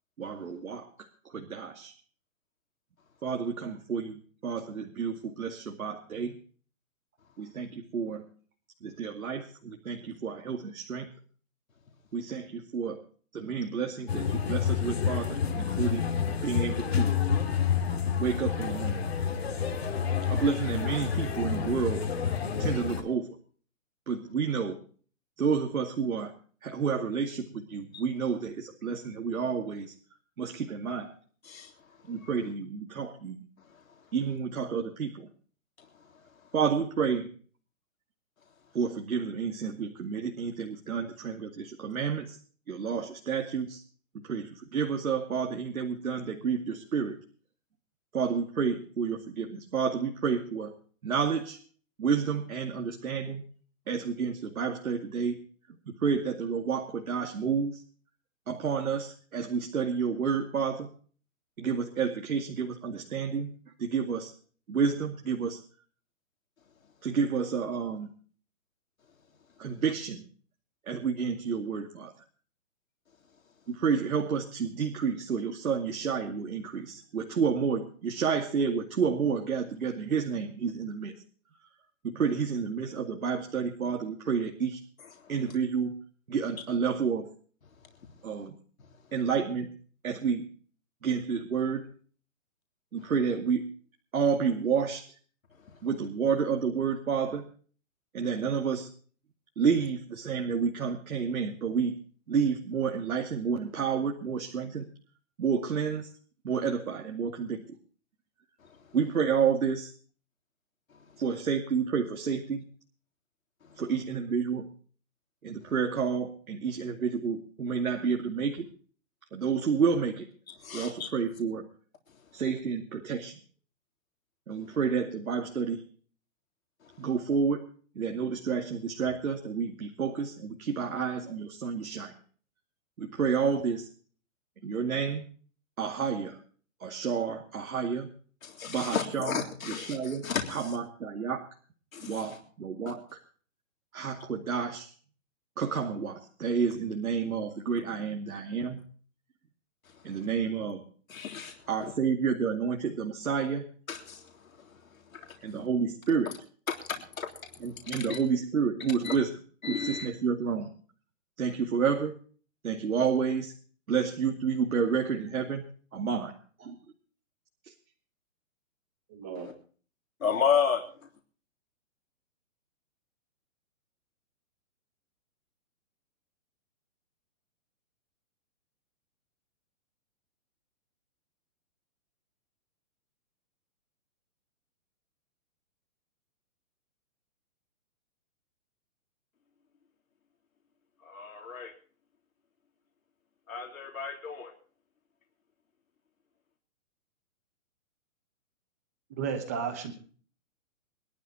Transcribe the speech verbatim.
Warawak Kwadash. Father, we come before you, Father, this beautiful, blessed Shabbat day. We thank you for this day of life. We thank you for our health and strength. We thank you for the many blessings that you bless us with, Father, including being able to wake up in the morning. A blessing that many people in the world tend to look over. But we know, those of us who are who have a relationship with you, we know that it's a blessing that we always must keep in mind. We pray to you, we talk to you, even when we talk to other people. Father, we pray for forgiveness of any sins we have committed, anything we've done to transgress against your commandments, your laws, your statutes. We pray that you forgive us of, Father, anything we've done that grieved your spirit. Father, we pray for your forgiveness. Father, we pray for knowledge, wisdom, and understanding as we get into the Bible study today. We pray that the Ruach Kodash move upon us as we study your word, Father, to give us edification, give us understanding, to give us wisdom, to give us to give us a um, conviction as we get into your word, Father. We pray you help us to decrease so your son Yeshua will increase. Where two or more, Yeshua said, where two or more are gathered together in his name, he's in the midst. We pray that he's in the midst of the Bible study, Father. We pray that each individual get a, a level of, of enlightenment as we get into his word. We pray that we all be washed with the water of the word, Father, and that none of us leave the same that we come came in, but we leave more enlightened, more empowered, more strengthened, more cleansed, more edified, and more convicted. We pray all this for safety. We pray for safety for each individual in the prayer call and each individual who may not be able to make it, or those who will make it. We also pray for safety and protection. And we pray that the Bible study go forward, that no distractions distract us, that we be focused and we keep our eyes on your son Yeshua. We pray all this in your name, Ahaya, Ashar, Ahaya, Bahashar, Yeshua, Hamashayak, Wa, Wawak, Hakwadash, Kakamawath. That is in the name of the great I am that I am, in the name of our Savior, the Anointed, the Messiah, and the Holy Spirit, and, and the Holy Spirit, who is wisdom, who sits next to your throne. Thank you forever. Thank you always. Bless you three who bear record in heaven. Amen. Amen. Amen. How's everybody doing? Blessed, Ocean.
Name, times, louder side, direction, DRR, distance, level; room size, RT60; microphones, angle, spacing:
voice 1, 0.2-1.1 1.3-1.9 3.2-6.3 7.4-8.3 8.8-11.1 12.1-13.0 13.3-16.1 16.4-17.1 18.2-19.1 20.2-22.1 22.6-23.4 24.1-24.8 25.4-26.3 26.6-29.9 30.4-31.1 32.1-33.4 34.1-35.3 36.5-37.3 38.7-42.4 42.7-43.8 44.2-47.2 48.1-50.7 51.0-51.6 52.0-53.4 53.9-55.4 55.9-57.8 58.5-60.9 61.6-63.5 63.8-64.3 64.7-65.6 67.0-68.1 69.6-70.2 70.9-72.1 73.7-81.1 82.0-84.8 85.3-85.9 86.3-87.3 88.2-88.5 89.1-89.7 90.0-90.4 91.0-91.9 92.9-93.6 94.1-95.0 95.8-97.4 98.1-98.9 99.6-102.0 102.3-104.8 105.4-106.1 106.4-107.6 108.9-109.9 111.2-112.6 113.8-114.6 115.4-118.7 119.3-120.3 120.7-121.6 122.3-123.4 124.5-125.8 127.0-127.7 127.9-132.2 133.0-133.9 134.6-135.3 135.8-136.4 136.8-138.1 138.7-139.3 139.7-141.5 142.0-143.0 143.9-144.9 145.6-148.8 150.0-150.8 151.7-153.7 155.4-156.3 157.6-159.3 159.7-160.7 161.4-162.1 162.6-163.5 163.9-165.6 165.9-166.8 167.6-167.7, right 6 dB, 80° right, 2 dB, 2.5 m, -30 dB
sound 1, 14.1-23.0, left 7 dB, 45° left, 2.5 m, -29 dB
voice 2, 31.4-32.3 33.6-34.1 35.8-36.5 85.2-85.3 87.8-88.4 88.8-89.0 93.0-93.1 95.5-95.8 108.6-109.0 110.9-111.2 113.6-113.8 115.6-115.7 120.6-121.1 122.1-122.4 124.5-124.8 126.8-127.1 138.4-140.8 141.9-142.4 142.9-143.0 149.8-150.3 151.1-151.9 153.9-155.6 156.7-158.2 159.0-159.2 159.6-160.1 169.4-169.5 170.2-170.8 191.0-191.7 193.5-194.5, left 7 dB, 75° left, 2 dB, 3.5 m, -35 dB
voice 3, 169.1-169.5 199.1-199.9, right 6 dB, 10° right, 7 dB, 1.0 m, -33 dB
24.5 x 12.0 x 2.9 m, 0.43 s
hypercardioid pair, 180°, 42 cm